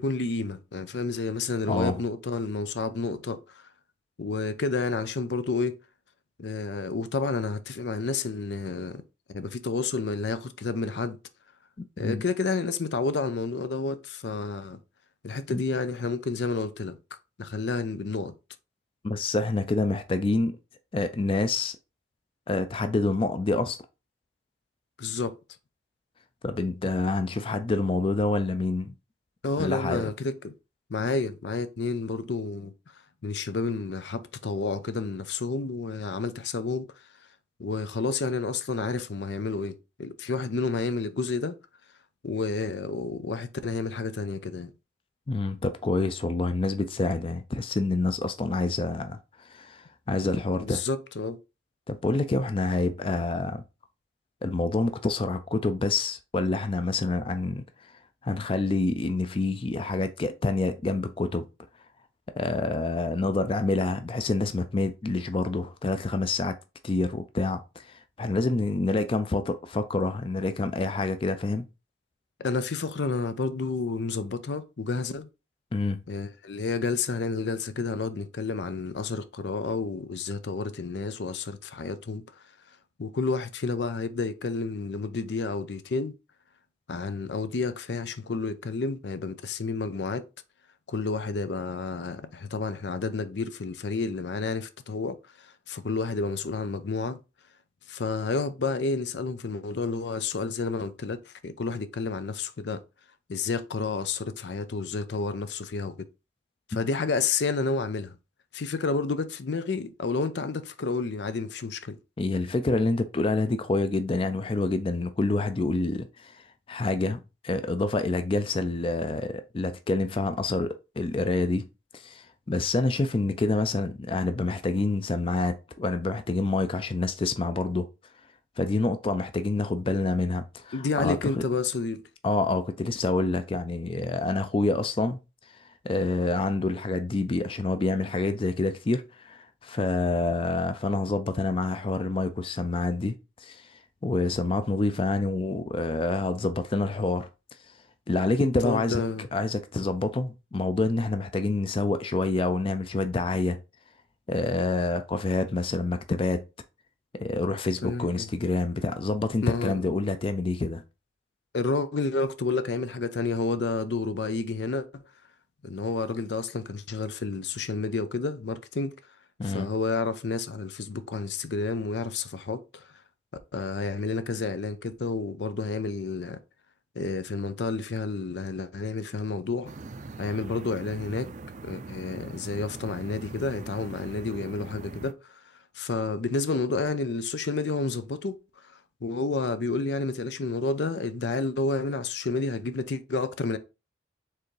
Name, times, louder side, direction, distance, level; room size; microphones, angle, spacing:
voice 1, 0.0-3.6 4.2-5.8 6.4-9.0 9.3-11.2 12.0-14.8 15.2-17.0 17.4-18.3 25.0-25.4 29.4-30.5 30.9-32.7 33.2-36.9 37.6-41.6 42.2-44.7 50.6-51.4 72.4-75.3 76.1-82.2 83.0-86.1 86.9-90.2 90.9-97.2 97.9-102.8 103.3-106.1 106.7-108.2 108.5-112.0 130.7-132.0 148.6-149.3 157.8-158.3 159.4-159.9 161.5-165.0 165.6-168.9 169.4-172.9 173.5-176.4 177.0-179.7 180.2-181.3 181.6-185.1 185.8-188.4 188.7-193.6, left 4 dB, 85° left, 0.5 m, -30 dB
voice 2, 11.8-12.2 15.5-15.6 19.0-20.6 20.9-21.8 22.5-23.8 26.4-28.9 29.6-30.1 45.3-50.8 51.9-53.6 54.4-57.6 58.2-61.5 62.4-66.6 66.8-71.6 75.7-76.0 112.2-116.4 116.7-121.7 121.9-127.9 128.6-131.4 132.2-135.2 135.6-143.1 143.4-147.3 148.1-149.0 149.3-153.6 154.3-156.4 157.2-160.8 169.4-169.7, left 3 dB, 30° left, 0.4 m, -27 dB
sound 1, 179.7-185.1, right 3 dB, 45° right, 0.4 m, -41 dB
4.7 x 3.5 x 3.2 m
head